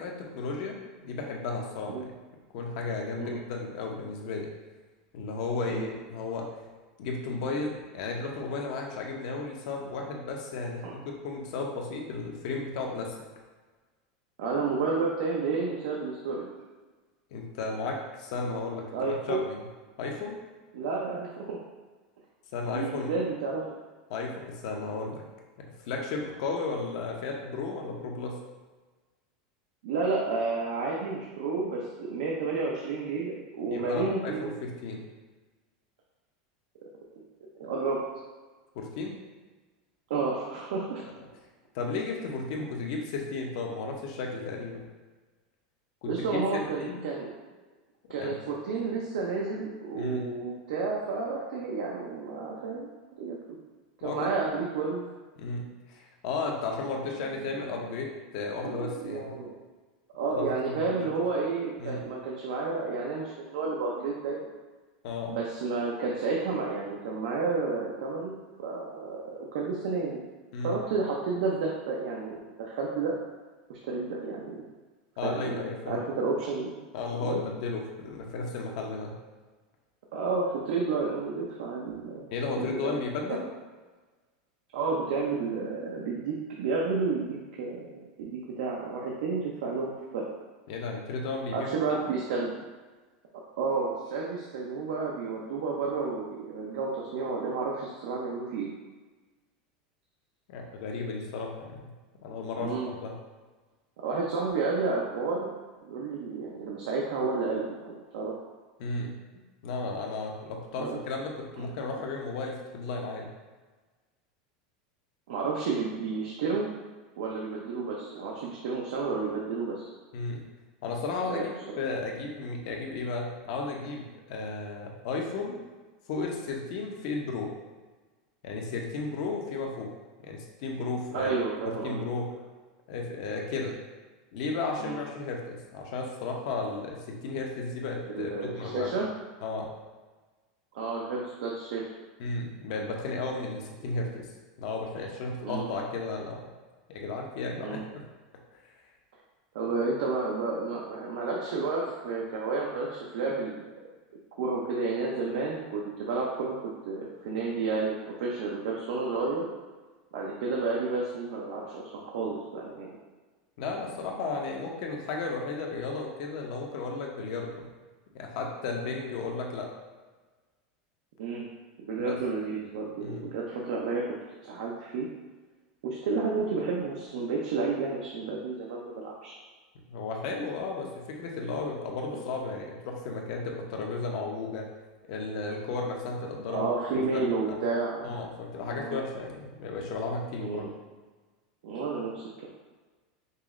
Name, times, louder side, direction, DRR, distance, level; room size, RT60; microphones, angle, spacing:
voice 1, 0.0-2.1 2.5-4.5 5.1-6.5 7.0-13.1 17.3-19.6 20.0-20.4 22.5-23.1 24.1-25.2 25.6-28.4 33.7-35.0 38.7-39.2 41.7-44.8 46.0-47.0 48.2-48.3 50.0-50.3 54.0-54.3 55.4-55.6 55.9-58.1 58.3-59.4 60.3-61.1 61.8-62.0 65.0-65.4 70.5-70.8 75.2-76.0 76.9-79.1 82.3-83.4 90.7-92.1 100.5-101.9 102.2-103.1 108.8-109.1 109.6-113.3 120.1-120.5 120.8-125.6 126.1-127.5 128.4-129.9 130.2-131.3 131.8-132.3 132.9-133.7 134.3-138.9 139.4-139.7 142.2-144.3 144.6-146.4 146.9-147.8 163.6-167.7 168.1-169.7 172.0-172.2 173.0-173.3 179.9-184.7 185.1-186.6 187.1-187.6 188.0-190.6, left 3 dB, 65° left, 1 dB, 0.8 m, -34 dB
voice 2, 14.4-16.5 18.9-19.5 20.0-20.1 20.7-21.6 22.7-23.6 29.8-34.5 37.1-37.2 37.5-38.0 40.1-41.0 42.5-42.6 46.0-47.3 48.1-53.4 54.0-55.0 57.4-57.8 58.6-59.5 60.1-64.5 65.3-68.3 68.6-69.2 69.5-70.2 70.6-73.1 73.7-74.7 75.2-75.6 75.9-76.8 77.2-77.4 80.1-82.3 82.6-83.0 83.3-83.4 84.7-87.9 88.2-90.2 91.5-92.5 93.6-98.7 102.6-102.9 104.0-105.5 105.8-108.3 110.8-111.0 111.6-111.7 115.3-116.7 117.2-119.9 121.2-121.4 121.7-121.8 131.1-132.0 134.8-135.0 138.1-139.1 140.7-141.9 144.9-145.0 145.4-145.7 147.6-147.8 149.5-153.6 154.4-159.5 160.1-162.9 171.2-171.4 171.9-174.1 174.4-175.1 175.8-179.3 182.1-182.2 186.5-188.2 188.7-189.0 190.4-190.7 191.6-192.5, right 4 dB, 85° right, -3 dB, 0.7 m, -31 dB
5.4 x 2.1 x 3.6 m, 1.3 s
supercardioid pair, 150°, 4 cm